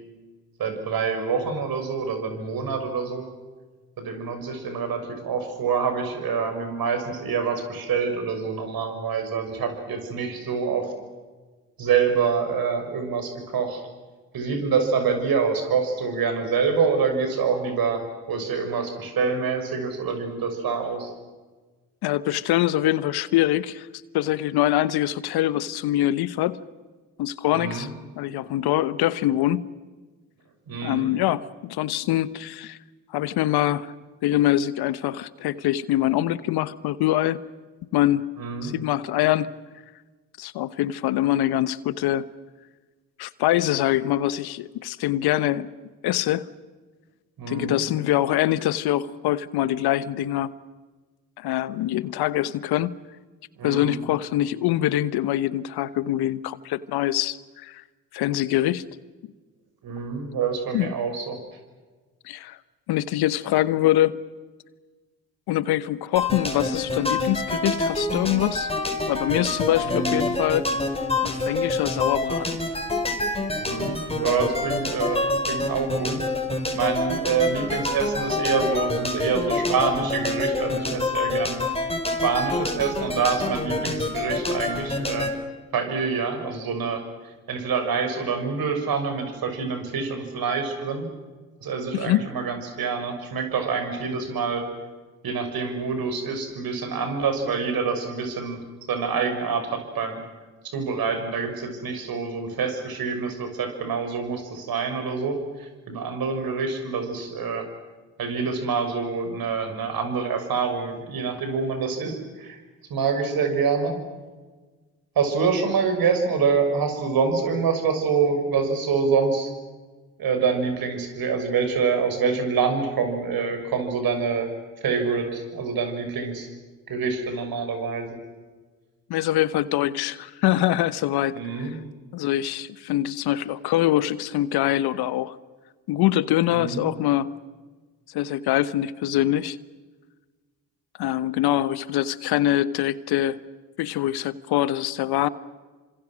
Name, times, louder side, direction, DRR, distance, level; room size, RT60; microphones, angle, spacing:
voice 1, 0.6-3.3 4.0-10.9 11.8-13.8 14.3-21.1 27.5-27.9 30.7-31.1 38.4-38.8 47.4-47.8 53.6-54.0 59.8-61.4 69.8-70.3 73.6-76.2 76.7-81.6 82.2-85.3 85.7-91.1 91.6-94.7 95.2-98.6 98.9-100.2 100.7-107.7 108.2-112.6 112.9-114.0 115.1-119.5 120.2-124.5 124.8-126.5 126.9-128.2 131.3-131.8 136.5-136.9, right 5 dB, 60° right, 6 dB, 6.4 m, -26 dB
voice 2, 22.0-23.9 24.1-26.6 27.2-27.9 28.2-29.7 30.8-32.8 33.1-33.9 34.2-37.4 37.9-38.2 38.6-39.5 40.4-42.3 43.2-45.7 46.0-46.5 47.5-50.5 51.4-53.0 53.6-57.8 58.1-58.8 59.2-59.3 60.7-60.9 62.2-62.6 62.9-64.2 65.5-68.7 69.1-70.7 71.2-72.6 91.9-92.3 129.1-131.7 132.1-135.4 135.9-137.3 138.1-139.6 141.0-143.4 143.8-145.3, left 13 dB, 65° left, 17 dB, 1.1 m, -24 dB
sound 1, 66.1-85.3, left 2 dB, 15° left, 5.6 m, -27 dB
28.5 x 26.5 x 6.4 m, 1.3 s
hypercardioid pair, 45°, 41 cm